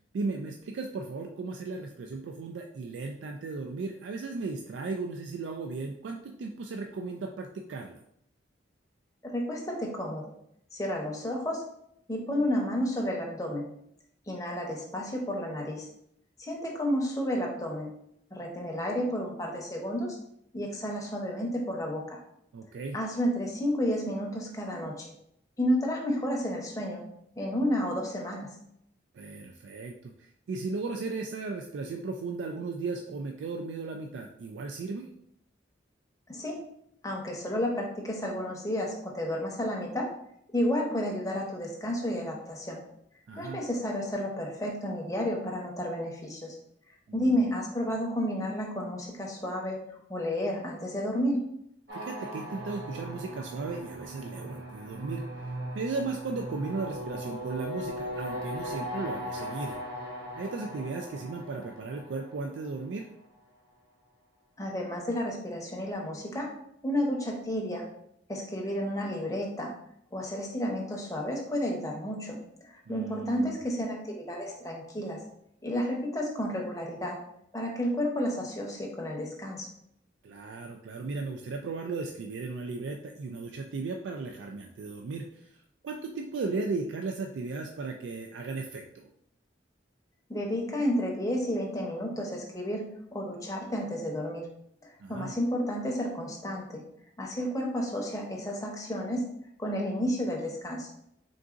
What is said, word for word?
Dime, ¿me explicas por favor cómo hacer la respiración profunda y lenta antes de dormir? A veces me distraigo, no sé si lo hago bien. ¿Cuánto tiempo se recomienda practicarlo? Recuéstate cómodo, cierra los ojos y pon una mano sobre el abdomen. Inhala despacio por la nariz. Siente cómo sube el abdomen. Retén el aire por un par de segundos y exhala suavemente por la boca. Ok, Hazlo entre cinco y diez minutos cada noche y notarás mejoras en el sueño en una o dos semanas. perfecto. Y si logro hacer esa respiración profunda algunos días o me quedo dormido a la mitad, ¿igual sirve? Sí, aunque solo la practiques algunos días o te duermas a la mitad, igual puede ayudar a tu descanso y adaptación. No es Ajá. necesario hacerlo perfecto ni diario para notar beneficios. Dime, ¿has probado combinarla con música suave o leer antes de dormir? Fíjate que he intentado escuchar música suave y a veces leo antes de dormir. Me ayuda más cuando combino la respiración con la música, aunque no siempre lo hago seguido. Hay otras actividades que sirvan para preparar el cuerpo antes de dormir. Además de la respiración y la música, una ducha tibia, escribir en una libreta o hacer estiramientos suaves puede ayudar mucho. Lo importante es Mm, que sean actividades tranquilas y las repitas con regularidad para que el cuerpo las asocie con el descanso. claro, claro. Mira, me gustaría probarlo de escribir en una libreta y una ducha tibia para alejarme antes de dormir. ¿Cuánto tiempo debería dedicarle a estas actividades para que hagan efecto? Dedica entre diez y veinte minutos a escribir o ducharte antes de dormir. Lo Ajá. más importante es ser constante, así el cuerpo asocia esas acciones con el inicio del descanso.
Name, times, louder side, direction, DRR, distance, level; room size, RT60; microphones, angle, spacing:
voice 1, 0.1-8.0 22.5-23.0 29.1-35.1 43.3-43.6 47.1-47.4 51.9-55.5 55.7-59.8 60.3-63.1 72.9-73.6 80.2-85.6 85.8-89.1 95.0-95.3, right 3 dB, 80° right, 3 dB, 0.3 m, -36 dB
voice 2, 9.2-10.2 10.7-11.6 12.1-13.7 14.3-15.9 16.4-17.9 18.3-20.2 20.5-22.2 22.9-25.1 25.6-27.0 27.4-28.5 36.3-36.6 37.0-40.1 40.5-42.8 43.4-46.6 47.1-49.8 50.1-51.4 64.6-66.5 66.8-67.8 68.3-69.7 70.1-75.2 75.6-77.2 77.5-79.7 90.3-92.8 93.1-94.5 94.8-96.8 97.2-99.2 99.6-100.9, equal, 20° left, 0 dB, 0.6 m, -31 dB
sound 1, 51.9-63.0, equal, 60° right, 1.3 m, -39 dB
3.8 x 3.7 x 2.4 m, 0.74 s
head